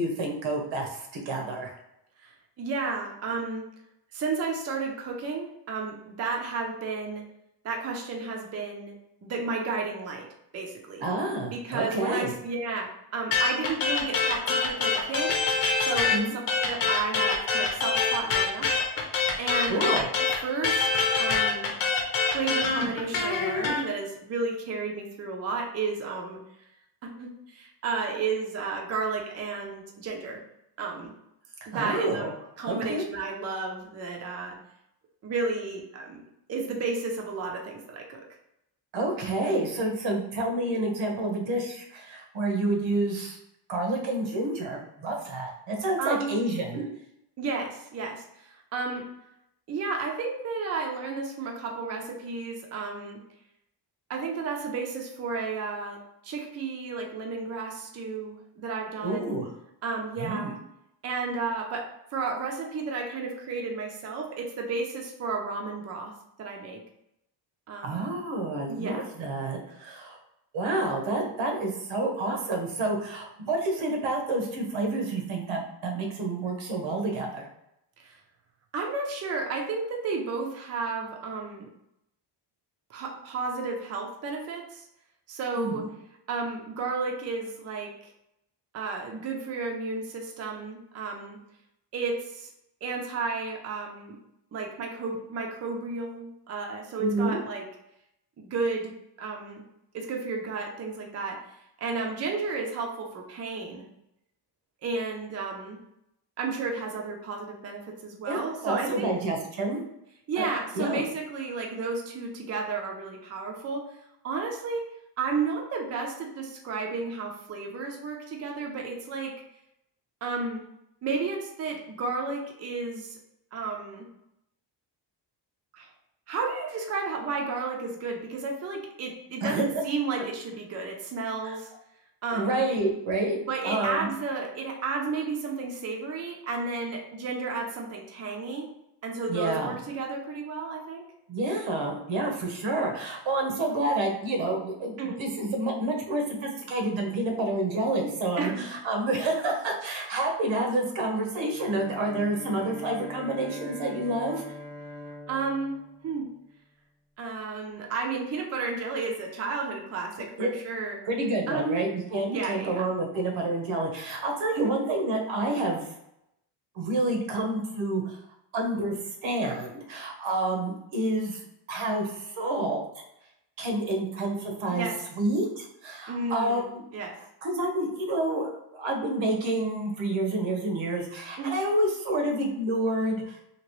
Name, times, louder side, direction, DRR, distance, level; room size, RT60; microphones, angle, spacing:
voice 1, 0.0-1.7 11.0-12.3 16.1-16.3 19.6-20.1 31.7-32.3 32.7-33.0 38.9-43.4 43.7-46.9 59.0-59.5 60.2-60.5 67.8-70.2 70.5-77.5 85.5-85.9 97.0-97.4 108.3-109.8 110.4-110.5 110.7-111.0 129.4-129.7 131.4-131.6 132.3-133.4 133.6-134.1 139.3-139.7 141.3-154.4 160.4-160.5 161.0-165.8 166.7-168.2 168.5-168.9 169.2-171.4 171.7-172.8 173.6-174.9 175.1-176.8 177.4-183.4, right 2 dB, 85° right, 2 dB, 1.0 m, -29 dB
voice 2, 2.2-3.6 4.1-7.2 7.6-9.0 9.2-10.3 10.5-11.0 11.5-15.4 15.8-18.7 19.4-20.9 21.2-21.7 22.3-26.4 27.0-30.4 30.8-31.1 31.7-32.3 32.6-34.6 35.2-36.2 36.5-38.3 46.0-46.4 46.7-46.9 47.4-49.1 49.7-53.2 54.1-59.3 59.8-60.6 61.0-66.1 66.4-66.8 67.7-68.1 68.7-69.1 78.0-78.2 78.7-81.7 82.9-84.9 85.3-85.9 86.3-88.1 88.7-91.4 91.9-92.5 92.8-94.2 94.5-97.6 98.4-98.9 99.2-99.6 99.9-103.8 104.8-105.8 106.4-109.2 110.3-114.0 114.2-119.4 120.2-120.6 121.0-123.2 123.5-124.1 125.7-125.9 126.3-131.7 132.2-132.6 133.5-138.7 139.0-141.1 145.0-145.2 148.4-148.7 155.3-156.3 157.2-161.0 161.5-161.9 162.3-162.9 164.6-164.7 174.7-175.0 176.1-177.2 181.4-181.6, right 4 dB, 35° right, 1 dB, 0.5 m, -32 dB
sound 1, 13.3-16.2 16.5-23.8, left 4 dB, 85° left, 0.9 m, -25 dB
Bowed string instrument, 151.4-156.8, left 2 dB, 30° left, 0.7 m, -43 dB
2.9 x 2.9 x 3.0 m, 0.80 s
wide cardioid pair, 155°, 45 cm